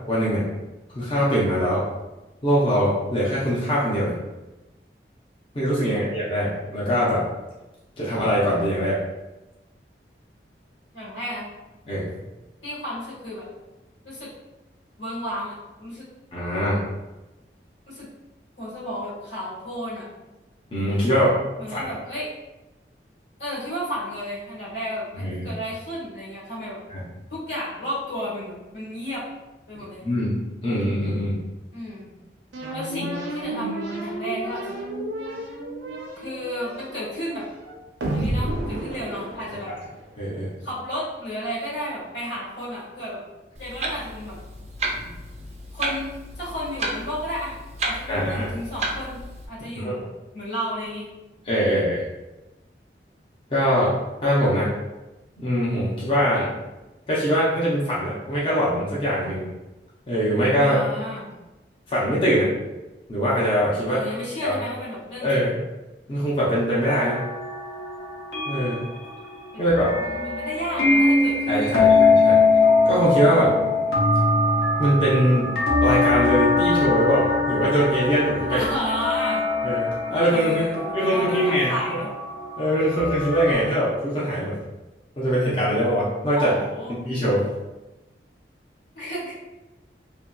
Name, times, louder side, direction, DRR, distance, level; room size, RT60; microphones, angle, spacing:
voice 1, 0.1-0.4 0.9-1.8 2.4-4.1 5.5-7.2 8.0-9.0 11.9-12.1 16.3-16.9 20.7-21.4 21.7-21.8 25.2-25.5 26.9-27.0 30.0-31.4 40.2-40.5 44.9-45.0 48.1-48.5 49.8-50.0 51.5-52.1 53.5-53.9 54.2-54.7 55.4-56.5 57.1-59.5 60.1-60.8 61.9-62.5 63.1-64.0 64.4-64.6 65.2-65.5 66.1-67.2 68.5-68.8 69.6-69.9 71.5-72.4 72.8-73.5 74.8-75.5 75.8-78.7 79.6-80.6 80.9-81.8 82.6-84.6 85.2-86.5 87.0-87.5, equal, 30° left, -7 dB, 0.5 m, -22 dB
voice 2, 10.9-11.5 12.6-13.5 14.0-14.3 15.0-15.5 15.8-16.1 17.9-18.1 18.6-20.1 21.6-22.3 23.4-26.8 27.3-29.2 29.7-30.0 31.7-32.1 32.7-34.9 36.1-37.5 38.1-39.7 40.6-43.2 43.6-44.4 45.7-47.6 47.8-49.2 49.5-50.0 50.3-51.1 56.3-56.5 60.6-61.3 63.9-65.5 67.0-67.2 69.5-71.9 78.5-79.4 80.3-82.1 86.3-86.9 88.9-89.3, equal, 90° left, -9 dB, 1.4 m, -32 dB
sound 1, 32.5-40.0, right 1 dB, 90° right, 0.6 m, -31 dB
Clock, 43.6-49.5, right 2 dB, 35° right, 0.4 m, -32 dB
sound 2, 66.8-83.5, left 3 dB, 70° left, 0.8 m, -22 dB
2.7 x 2.7 x 2.2 m, 1.1 s
head